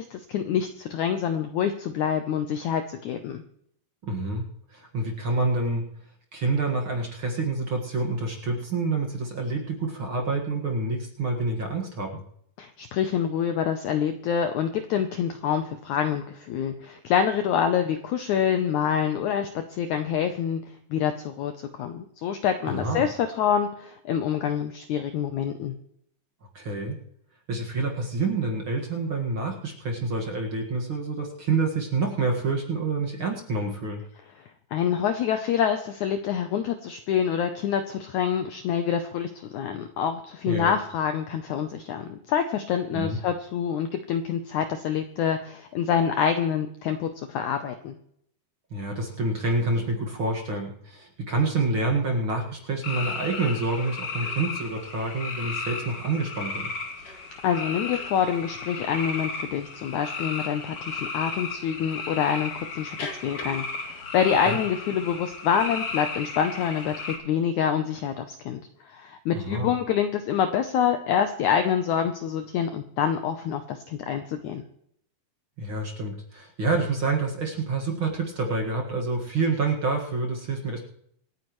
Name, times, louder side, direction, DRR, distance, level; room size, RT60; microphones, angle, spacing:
voice 1, 0.0-3.4 12.6-20.6 20.9-25.7 34.7-48.0 57.4-74.6, left 8 dB, 75° left, 7 dB, 1.8 m, -26 dB
voice 2, 4.0-5.9 6.3-12.2 22.7-23.1 26.5-27.0 27.5-34.0 40.5-40.7 42.9-43.2 48.7-56.7 64.5-64.6 69.3-69.7 75.6-80.8, right 3 dB, 45° right, 0 dB, 2.0 m, -27 dB
sound 1, 52.8-67.2, left 4 dB, 45° left, 2.9 m, -34 dB
27.0 x 9.6 x 3.1 m, 0.69 s
omnidirectional pair, 4.3 m